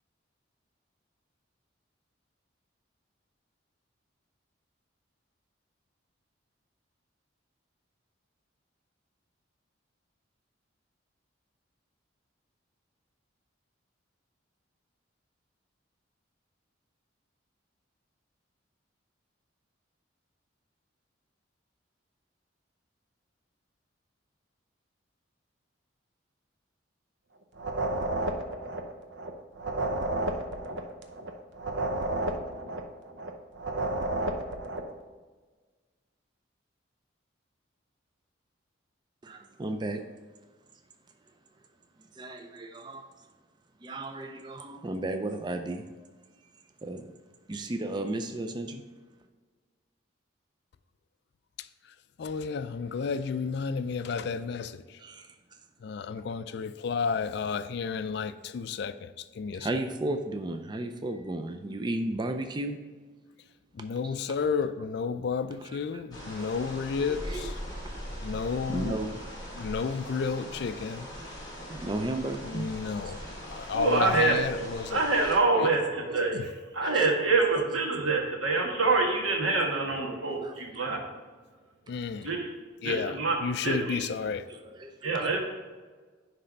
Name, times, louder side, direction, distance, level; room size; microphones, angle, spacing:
sound 1, 27.6-34.9, right 1 dB, 65° right, 0.7 m, -32 dB
voice 1, 39.2-40.0 42.2-43.1 43.8-45.8 46.8-47.0 47.5-48.8 55.0-55.2 59.5-62.8 66.4-66.5 67.1-67.5 68.7-69.2 71.7-72.7 73.0-73.1 74.2-74.3 74.9-75.1 75.6-75.7 76.0-76.3 76.8-77.1 80.4-80.6 84.2-85.3, right 2 dB, 20° right, 0.3 m, -34 dB
voice 2, 52.2-55.0 55.8-59.8 63.7-67.6 68.2-69.0 69.5-71.1 72.4-73.2 73.5-75.0 75.6-75.7 76.3-76.4 81.9-82.3 82.8-84.4, left 5 dB, 55° left, 0.3 m, -32 dB
sound 2, 66.1-75.4, equal, 20° left, 1.7 m, -40 dB
voice 3, 73.7-74.4 74.9-81.0 82.2-82.5 82.8-83.4 83.6-84.1 85.0-85.4, right 3 dB, 85° right, 1.4 m, -26 dB
9.7 x 3.3 x 5.2 m
head